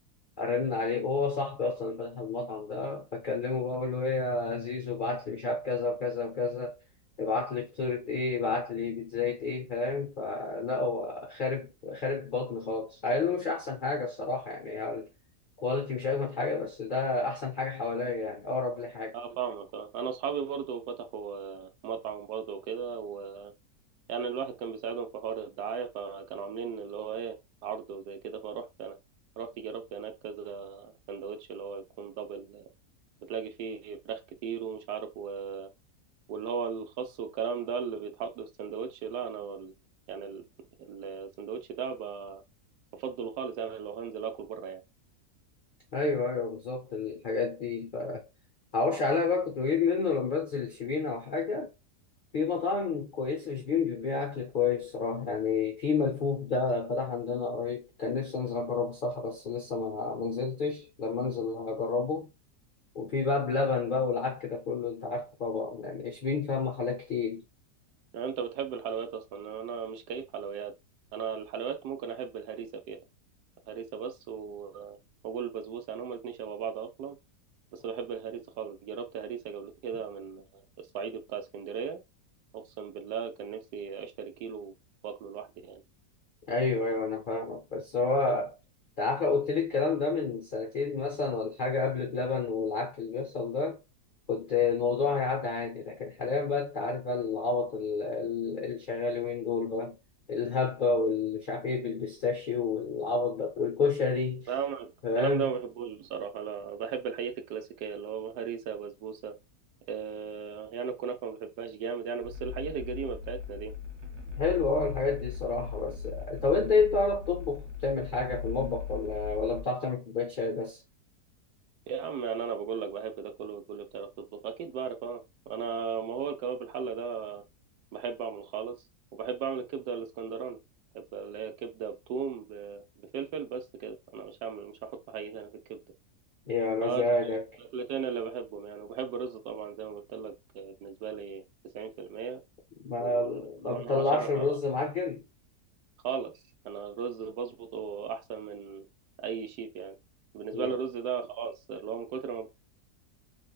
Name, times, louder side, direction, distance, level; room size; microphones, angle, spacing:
voice 1, 0.4-6.7 7.2-15.1 15.6-19.1 45.9-48.3 48.7-51.7 52.3-62.3 62.9-67.4 86.5-88.5 89.0-93.8 94.3-100.0 100.3-104.5 105.0-105.5 114.4-120.8 136.5-137.4 142.8-145.2 150.5-150.7, left 4 dB, 65° left, 0.5 m, -30 dB
voice 2, 19.1-23.5 24.1-27.4 27.6-29.0 29.4-32.6 33.3-35.7 36.3-39.7 40.1-40.4 40.8-42.4 43.0-44.8 68.1-70.7 71.1-73.0 73.7-75.0 75.2-77.2 77.7-80.5 80.8-82.0 82.5-84.7 85.0-85.8 104.5-109.3 109.9-113.7 121.9-127.4 127.9-128.7 129.1-130.6 130.9-135.8 136.8-137.1 137.7-141.4 141.7-142.4 143.0-143.4 143.6-144.4 146.0-146.3 146.6-148.9 149.2-150.0 150.3-152.5, right 7 dB, 80° right, 1.2 m, -36 dB
sound 1, 112.2-119.6, left 7 dB, 55° right, 0.8 m, -39 dB
3.3 x 3.2 x 2.2 m
omnidirectional pair, 1.7 m